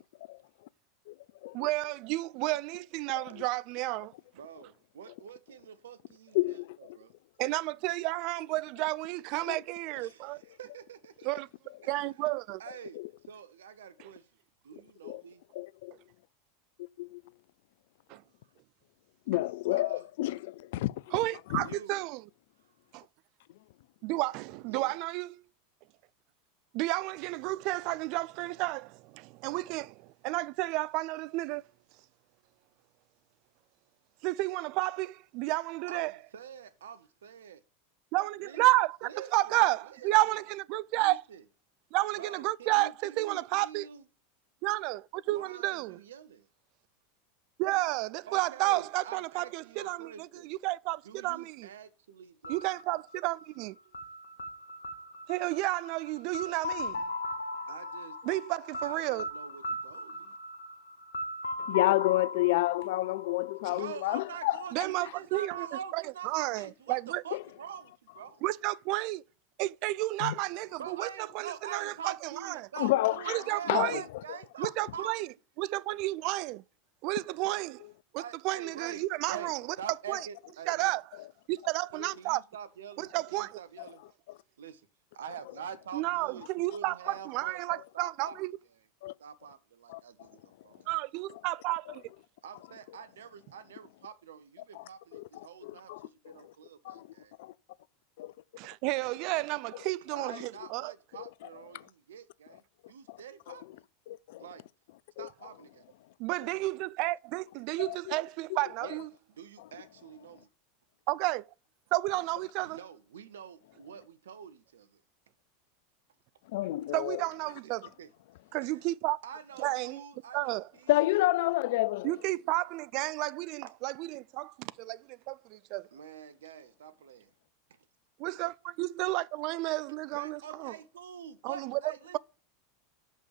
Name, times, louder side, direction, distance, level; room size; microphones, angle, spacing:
voice 1, 1.5-4.1 7.4-10.4 11.2-11.5 11.9-12.6 14.0-14.1 18.1-18.2 21.1-22.3 22.9-23.1 24.0-25.4 26.7-31.6 34.2-36.2 38.1-41.2 41.9-43.9 44.6-46.0 47.6-51.7 52.5-53.8 55.3-57.0 58.2-59.3 64.7-67.2 68.4-69.2 69.6-72.7 73.3-74.0 74.6-75.3 75.6-76.6 77.0-77.8 78.1-79.8 80.1-80.3 80.7-81.0 81.5-82.4 83.0-83.6 85.9-88.5 90.9-92.0 98.6-100.9 106.2-109.1 111.1-111.4 111.9-112.8 116.9-117.9 118.5-119.2 119.6-120.0 120.3-120.7 122.0-125.9 128.2-130.7 131.4-132.2, right 19 dB, 50° right, 0.3 m, -31 dB
voice 2, 4.3-7.1 10.0-11.3 11.8-11.9 12.6-13.0 13.3-14.2 14.6-15.4 19.7-20.0 21.6-22.0 24.7-25.0 35.9-37.6 38.4-38.6 39.0-39.6 40.0-40.4 40.9-41.4 42.2-44.0 45.3-46.5 48.3-50.5 51.0-52.6 57.7-58.2 58.8-60.3 63.6-68.4 70.8-75.1 77.4-77.6 78.2-79.5 79.8-80.9 81.9-84.0 84.6-84.8 85.1-88.3 89.2-90.9 92.4-97.3 100.1-102.6 102.9-103.6 104.4-104.6 105.2-105.8 108.8-109.0 109.4-110.5 112.6-114.9 117.6-118.1 118.6-118.7 119.2-120.9 121.2-121.3 125.9-127.3 130.1-132.2, right 8 dB, 70° right, 0.7 m, -46 dB
voice 3, 6.3-7.0 9.5-9.6 13.0-13.1 15.0-15.2 15.5-15.9 17.0-17.2 19.3-20.9 21.5-21.6 61.7-64.6 67.3-67.4 70.2-70.3 72.8-73.4 73.7-74.0 84.3-84.4 89.0-89.1 89.9-90.0 94.7-96.5 96.8-97.1 97.4-97.5 98.2-98.3 103.1-103.2 103.5-103.6 104.1-104.5 105.2-105.3 107.9-108.1 116.5-117.2 120.9-122.1, left 17 dB, 60° left, 0.3 m, -30 dB
sound 1, 52.4-64.2, left 2 dB, 75° left, 0.9 m, -39 dB
6.2 x 5.4 x 6.7 m
figure-of-eight pair, 85°, 0 cm